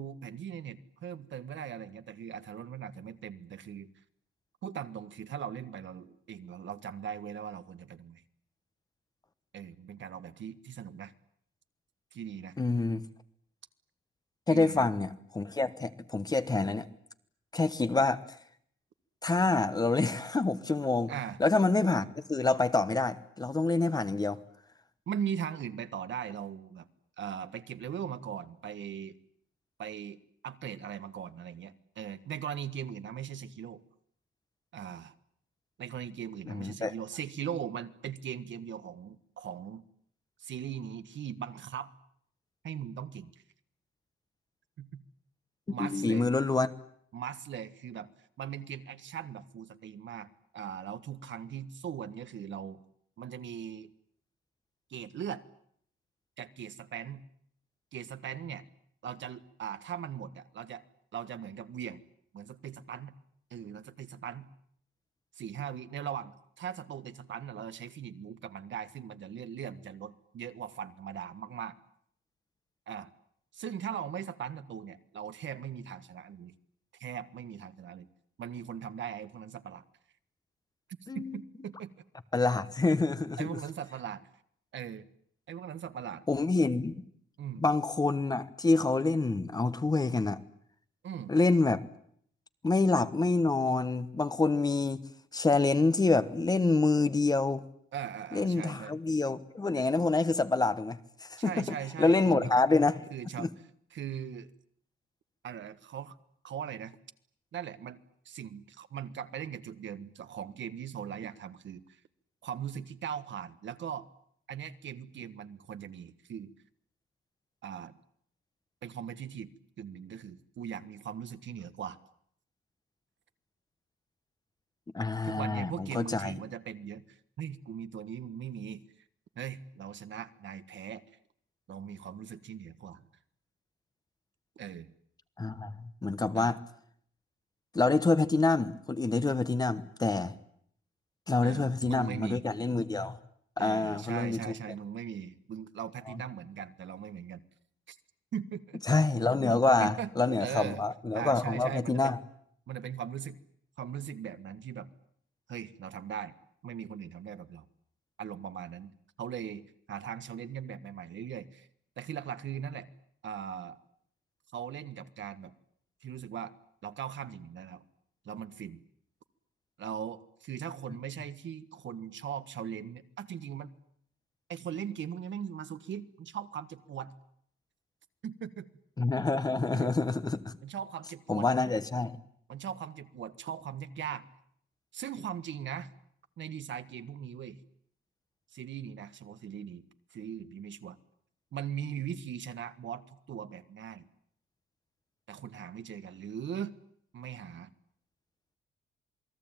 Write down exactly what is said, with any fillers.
แผนที่ในเน็ตเพิ่มเติมก็ได้อะไรเงี้ยแต่คืออรรถรสมันอาจจะไม่เต็มแต่คือพูดตามตรงคือถ้าเราเล่นไปเราเองเราเราจำได้เว้ยแล้วว่าเราควรจะไปตรงไหนเออเป็นการออกแบบที่ที่สนุกนะที่ดีนะอืมแค่ได้ฟังเนี่ยผมเครียดแทนผมเครียดแทนแล้วเนี่ยแค่คิดว่าถ้าเราเล่นห้าหกชั่วโมงอ่าแล้วถ้ามันไม่ผ่านก็คือเราไปต่อไม่ได้ เราต้องเล่นให้ผ่านอย่างเดียว มันมีทางอื่นไปต่อได้เราแบบเอ่อไปเก็บเลเวลมาก่อนไปไปอัปเกรดอะไรมาก่อนอะไรเงี้ยเออในกรณีเกมอื่นนะไม่ใช่เซคิโร่อ่าในกรณีเกมอื่น อืนะไม่มใช่เซแต่คิโร่เซคิโร่มันเป็นเกมเกมเดียวของของซีรีส์นี้ที่บังคับ ให้มึงต้องเก่ง มัสฝีเลยมือล้วนมัสเลยคือแบบมันเป็นเกมแอคชั่นแบบฟูลสตรีมมากอ่าแล้วทุกครั้งที่สู้กันก็คือเรา มันจะมีเกรดเลือดกับเกรดสแตนท์เกรดสแตนท์เนี่ยเราจะอ่าถ้ามันหมดอ่ะเราจะเราจะเหมือนกับเหวี่ยงเหมือนสติดสตันท์อะเออเราจะติดสตันท์สี่ห้าวิในระหว่างถ้าศัตรูติดสตันท์อะเราจะใช้ฟินิชมูฟกับมันได้ ซึ่งมันจะเลื่อนเลื่อนจะลดเยอะกว่าฟันธรรมดามากๆอ่าซึ่งถ้าเราไม่สตันศัตรูเนี่ย เราแทบไม่มีทางชนะเลยแทบไม่มีทางชนะเลย มันมีคนทำได้ไอ้พวกนั้นสัตว์ประหลาด ๆประหลาด ไอ้พวกนั้นสัตว์ประหลาด เออ ไอ้พวกนั้นสัตว์ประหลาด ผมเห็นอืม บางคนน่ะ ที่เขาเล่นเอาถ้วยกันน่ะ อืม เล่นแบบไม่หลับไม่นอน บางคนมีแชร์เลนจ์ที่แบบเล่นมือเดียว อ่าอ่าอ่าเล่นใช่เท้าใช่เดียวพวกอย่างนั้นพวกนั้นคือสัตว์ประหลาดถูกไหม ใช่ใช่ใช่ แล้วเล่นโหมดฮาร์ดด้วยนะ คือชาวคืออะไรเขาเขาอะไรนะ นั่นแหละ มันสิ่งมันกลับไปเล่นกับจุดเดิมกับของเกมที่โซลาร์อยากทำคือ ความรู้สึกที่ก้าวผ่าน แล้วก็ อันเนี้ยเกมทุกเกมมันควรจะมีคือ อ่า เป็นคอมเพทิทีฟกึ่งหนึ่งก็คือ กูอยากมีความรู้สึกที่เหนือกว่า อ่า ทุกวันเนี้ยพวกผมเกมเข้ามืใจ อถือมันจะเป็นเยอะเฮ้ยกูมีตัวนี้มึงไม่มีเฮ้ยเราชนะนายแพ้ เรามีความรู้สึกที่เหนือกว่า เออ อ่า เหมือนกับว่า เราได้ถ้วยแพลทินัมคนอื่นได้ถ้วยแพลทินัมแต่เราเอได้อถ้วยแพลทิมึนังมไม่มามี ด้วยการเล่นมือเดียว เออ่า อ เพราะใช่เรามีใช่ทุกใช่มึงไม่มีมึงเราแพลตินัมเหมือนกัน แต่เราไม่เหมือนกัน ใช่เราเหนือกว่า เราเหนือเออ คำว่าเหนืออ่ากว่าใช่คำว่าใช่แพลมันทิจะนัเป็นมมันจะเป็นความรู้สึกความรู้สึกแบบนั้นที่แบบ เฮ้ย เราทำได้ ไม่มีคนอื่นทำได้แบบเรา อารมณ์ประมาณนั้น เขาเลยหาทางเชาเลนจ์กันแบบใหม่ๆเรื่อยๆ แต่คือหลักๆคือนั่นแหละอ่าเขาเล่นกับการแบบ ที่รู้สึกว่าเราก้าวข้ามสิ่งนี้ได้แล้ว แล้วมันฟิน แล้วคือถ้าคนไม่ใช่ที่คนชอบเชาเลนจ์เนี่ยอ่ะจริง ๆ มัน ไอคนเล่นเกมพวกนี้แม่งมาโซคิสต์มันชอบความเจ็บปวด มันชอบความเจ็บปผมวด ว่าน่าจะใช่ มันชอบความเจ็บปวด ชอบความยากๆ ซึ่งความจริงนะ ในดีไซน์เกมพวกนี้เว้ย ซีรีส์นี้นะ เฉพาะซีรีส์นี้ ซีรีส์อื่นพี่ไม่ชัวร์ มันมีวิธีชนะบอสทุกตัวแบบง่าย แต่คุณหาไม่เจอกัน หรือไม่หา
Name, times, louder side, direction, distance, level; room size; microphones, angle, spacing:
voice 1, 0.0-3.9 4.6-8.2 9.5-11.1 12.1-12.5 14.5-14.9 21.1-21.4 25.1-26.9 27.2-29.2 29.8-30.2 30.4-33.8 34.7-35.1 35.8-39.8 40.4-41.9 42.6-43.3 44.8-45.0 45.7-46.3 47.1-48.1 48.4-50.3 50.5-52.8 53.2-53.9 54.9-55.4 56.4-57.2 57.9-58.6 59.0-60.8 61.1-62.0 62.3-63.1 63.5-64.5 65.3-71.8 72.9-73.1 73.5-76.5 76.9-78.1 78.4-79.8 81.1-81.9 83.4-84.3 84.7-85.1 85.5-86.2 87.4-87.7 91.0-91.3 97.9-99.0 101.4-102.5 103.1-103.5 103.9-104.5 105.4-106.2 106.4-107.0 107.5-108.0 108.2-112.0 112.4-114.1 114.5-116.5 117.6-118.0 118.8-119.5 119.8-122.0 125.2-128.8 129.3-131.0 131.7-133.0 134.6-134.9 136.3-136.5 141.4-142.4 143.6-147.4 147.9-148.0 148.3-148.8 149.5-150.8 151.1-152.2 152.7-153.4 153.8-154.9 155.5-156.3 156.6-157.6 158.2-158.9 159.2-159.6 159.9-161.7 162.0-162.9 163.2-163.8 164.5-165.5 166.0-166.5 166.8-167.8 168.2-168.8 169.8-173.7 174.5-177.1 178.2-178.7 179.7-179.9 180.6-181.5 182.5-184.3 184.9-185.9 186.4-187.6 188.5-189.8 190.1-191.0 191.5-194.0 195.3-196.8 197.1-197.7, right 8 dB, 65° right, 1.5 m, -40 dB
voice 2, 12.6-13.0 14.5-16.9 17.5-18.2 19.2-21.1 21.4-24.4 36.5-36.9 45.8-46.7 81.1-81.4 82.3-83.6 86.3-86.9 87.6-90.4 91.3-91.8 92.6-95.0 95.3-97.6 98.3-103.0 103.4-103.5 124.9-126.4 135.4-136.6 137.7-140.3 141.3-143.2 143.6-144.4 148.9-152.2 179.0-180.5 181.3-182.2, left 3 dB, 20° left, 1.2 m, -27 dB
28.0 x 21.0 x 9.0 m
wide cardioid pair, 180°, 20 cm